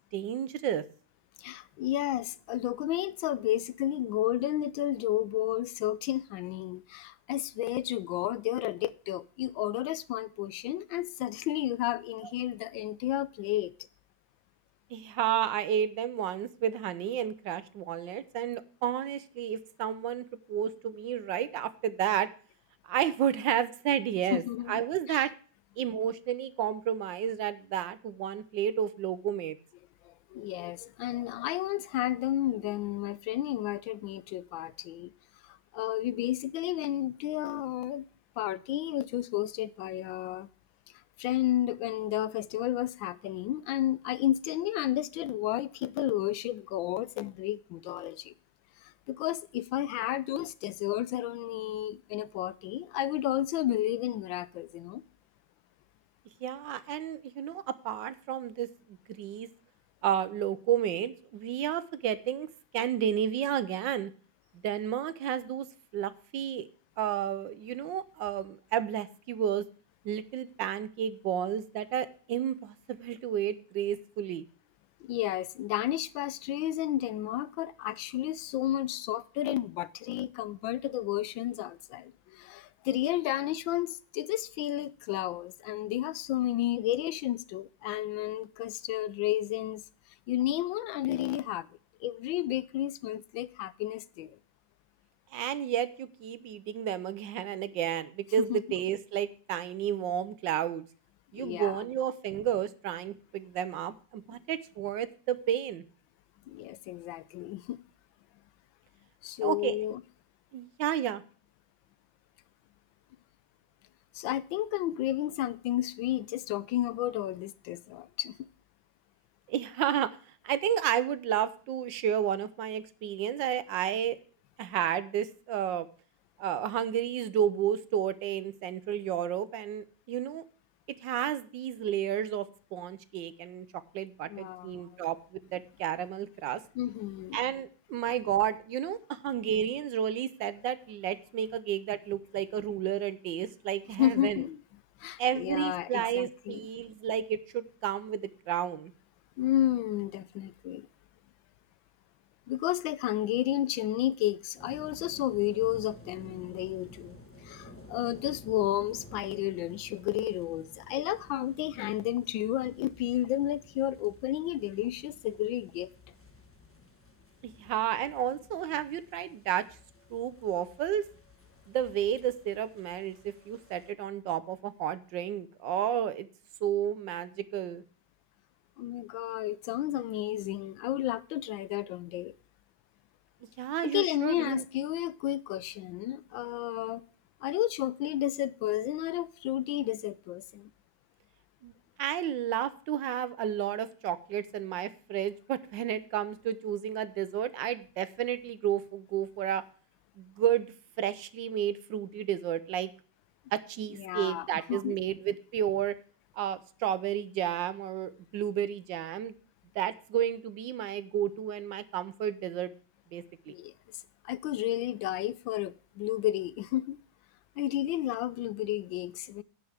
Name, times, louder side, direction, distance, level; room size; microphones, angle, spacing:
voice 1, 0.1-0.8 14.9-22.3 22.8-24.4 24.7-25.3 25.8-29.6 56.4-59.5 60.0-62.5 62.7-64.1 64.6-65.7 65.9-66.7 67.0-69.6 70.0-74.4 95.3-100.8 101.3-105.8 109.4-109.7 110.5-111.2 119.5-120.1 120.4-124.2 124.6-125.9 126.4-130.4 131.0-133.7 133.9-136.6 137.3-144.4 145.2-148.9 167.6-169.6 170.1-171.1 171.7-176.3 176.6-177.8 183.6-184.6 191.6-191.7 192.0-199.6 200.2-200.7 201.0-202.9 203.5-205.9 206.4-209.4 209.7-212.7 213.1-213.5, right 10 dB, 80° right, 1.4 m, -31 dB
voice 2, 1.4-13.7 24.3-24.8 25.1-25.2 30.0-35.1 35.4-38.1 38.4-40.5 41.2-48.3 48.8-55.0 75.0-89.8 90.3-91.7 92.0-94.4 98.4-98.6 101.3-101.8 106.5-107.8 109.2-110.0 114.1-118.4 134.3-135.0 136.8-137.4 144.0-144.6 145.0-146.6 149.4-150.9 152.5-157.2 157.4-165.9 178.8-182.3 183.8-187.0 187.4-190.7 203.9-205.0 213.5-213.7 214.2-217.0 217.6-219.4, left 14 dB, 90° left, 1.3 m, -32 dB
sound 1, 154.6-173.9, left 2 dB, 10° left, 1.0 m, -53 dB
17.0 x 6.0 x 3.4 m
omnidirectional pair, 2.0 m